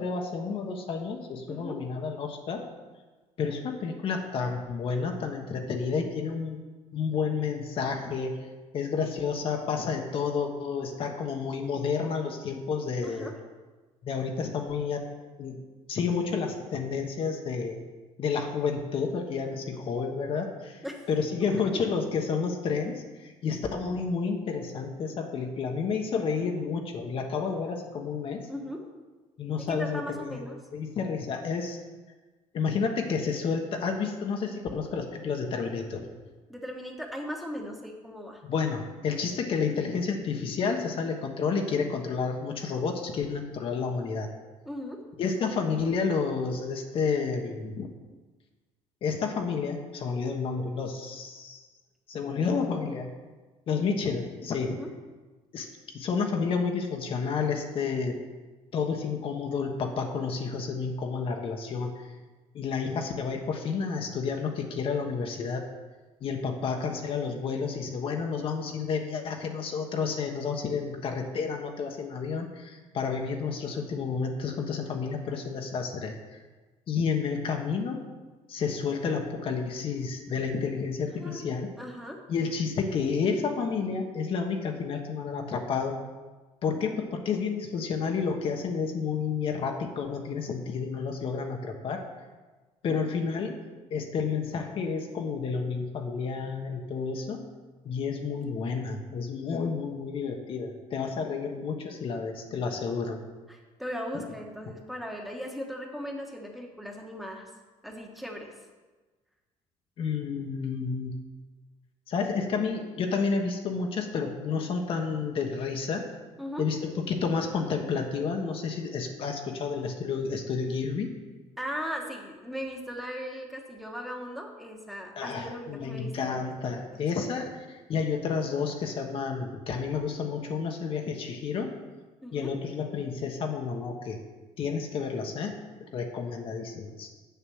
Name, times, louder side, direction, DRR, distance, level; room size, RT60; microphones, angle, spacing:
voice 1, 0.0-2.7 3.4-6.6 6.9-8.4 8.7-13.3 14.0-15.1 15.4-15.6 15.9-17.8 18.2-28.5 29.4-30.4 30.7-31.8 32.5-36.0 38.5-44.3 45.2-47.9 49.0-51.7 52.1-53.1 53.7-54.8 55.5-55.7 55.9-58.2 58.7-62.1 62.5-65.6 66.2-76.4 76.9-78.1 78.5-81.7 82.3-86.0 86.6-92.1 92.8-93.6 93.9-97.4 97.8-103.2 110.0-111.1 112.1-116.0 116.6-121.1 125.2-131.7 132.3-134.2 134.6-135.6 135.9-137.1, left 5 dB, 50° left, 3 dB, 1.1 m, -30 dB
voice 2, 13.0-13.3 20.8-21.1 28.5-28.8 29.6-30.6 36.5-38.4 44.6-45.0 52.3-52.5 54.6-54.9 81.2-81.4 81.8-82.2 92.9-93.1 98.4-98.5 103.5-107.5 107.8-108.6 116.4-116.6 121.6-126.5 132.2-132.5, equal, ahead, 1 dB, 1.3 m, -38 dB
8.0 x 6.8 x 6.2 m, 1.3 s
cardioid pair, 135°, 12 cm